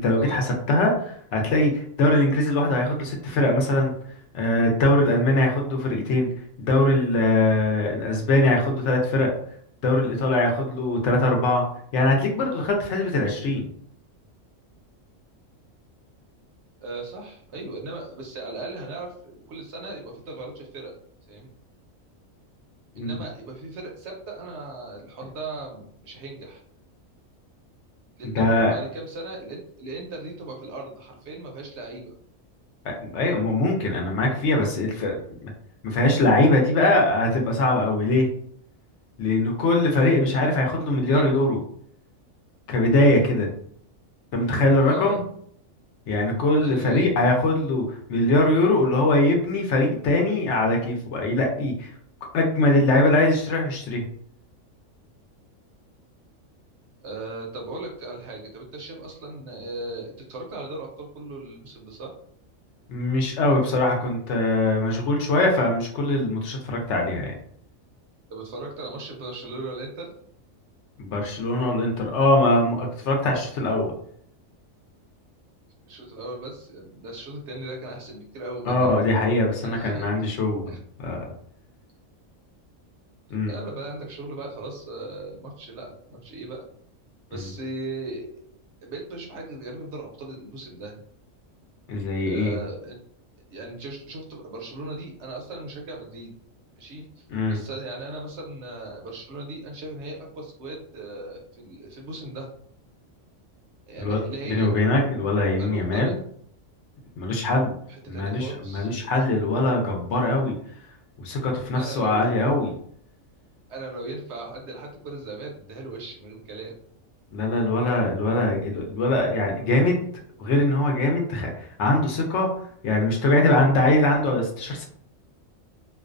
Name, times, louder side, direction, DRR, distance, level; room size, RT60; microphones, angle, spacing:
voice 1, 0.0-3.9 4.3-6.3 6.6-9.3 9.8-11.6 11.9-13.6 23.0-23.1 28.3-28.7 32.8-35.2 35.8-38.3 39.2-41.6 42.7-43.5 44.3-45.2 46.1-51.9 52.3-54.0 62.9-67.3 71.0-73.9 78.7-80.7 81.0-81.2 83.3-83.5 87.3-87.4 91.9-92.6 97.3-97.6 104.0-106.2 107.2-107.7 108.1-110.5 111.2-112.7 117.3-120.0 120.4-122.5 122.8-124.9, left 2 dB, 65° left, 1 dB, 0.8 m, -22 dB
voice 2, 16.8-20.9 21.3-21.5 22.9-26.6 28.2-32.2 41.1-41.2 44.9-45.2 46.6-47.1 57.0-62.1 68.3-70.1 75.9-78.9 79.6-80.0 80.7-80.8 83.4-86.6 87.3-88.3 88.8-91.0 92.2-93.0 93.5-96.3 96.8-102.5 103.9-104.7 105.6-106.2 107.9-109.1 111.7-112.4 113.7-116.8, right 2 dB, 65° right, 0 dB, 0.8 m, -37 dB
2.4 x 2.1 x 2.4 m, 0.63 s
omnidirectional pair, 1.4 m